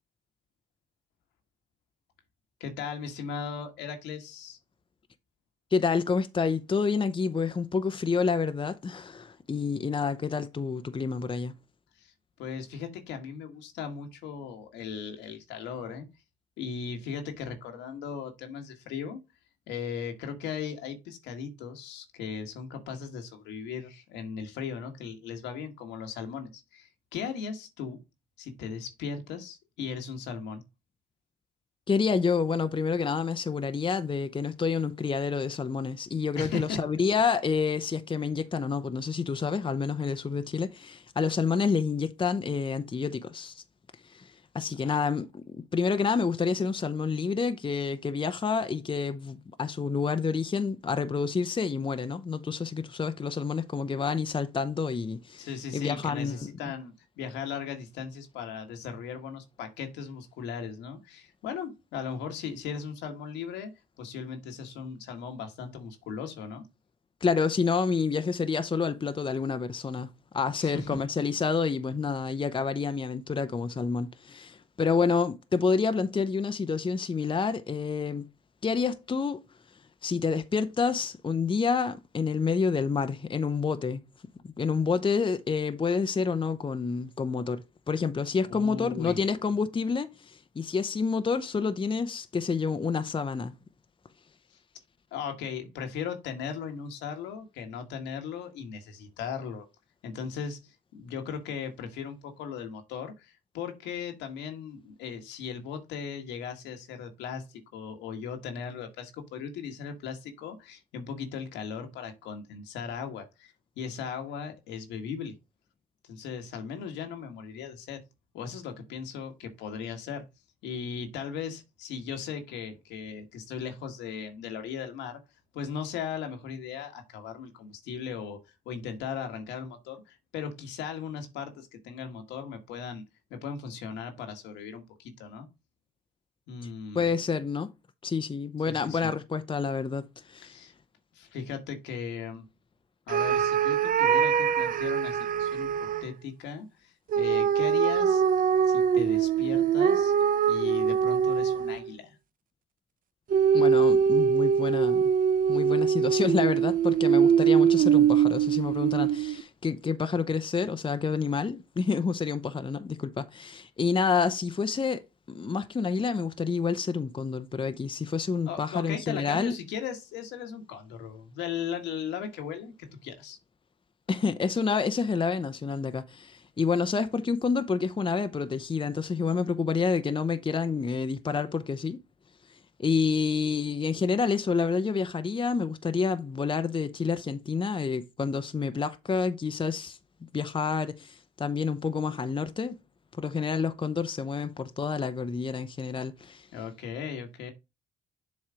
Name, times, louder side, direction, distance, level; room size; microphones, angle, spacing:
voice 1, 2.6-4.6 12.0-12.1 12.4-16.1 16.6-19.2 19.7-28.0 28.4-30.6 36.4-36.8 44.8-45.0 55.4-63.7 64.0-66.7 70.6-71.1 88.4-89.2 95.1-99.6 100.0-115.3 116.0-118.0 118.3-120.2 120.6-125.2 125.5-128.4 128.6-133.0 133.3-135.5 136.5-137.1 138.7-139.1 140.4-140.7 141.1-142.4 143.1-148.2 148.7-150.1 150.5-152.1 168.4-173.4 196.5-197.5, left 7 dB, 85° left, 1.6 m, -37 dB
voice 2, 5.7-11.5 31.9-43.6 44.0-55.5 55.7-56.5 67.2-78.3 78.6-79.4 80.0-84.0 84.4-93.5 136.9-137.7 138.0-140.6 153.5-155.1 155.5-165.0 165.3-169.5 174.1-182.0 182.8-190.0 190.3-192.8 193.2-196.5, left 5 dB, 30° left, 0.7 m, -28 dB
sound 1, 143.1-146.1 147.1-151.9 153.3-159.4, right 8 dB, 50° right, 0.6 m, -23 dB
7.4 x 3.2 x 4.9 m
supercardioid pair, 65°, 18 cm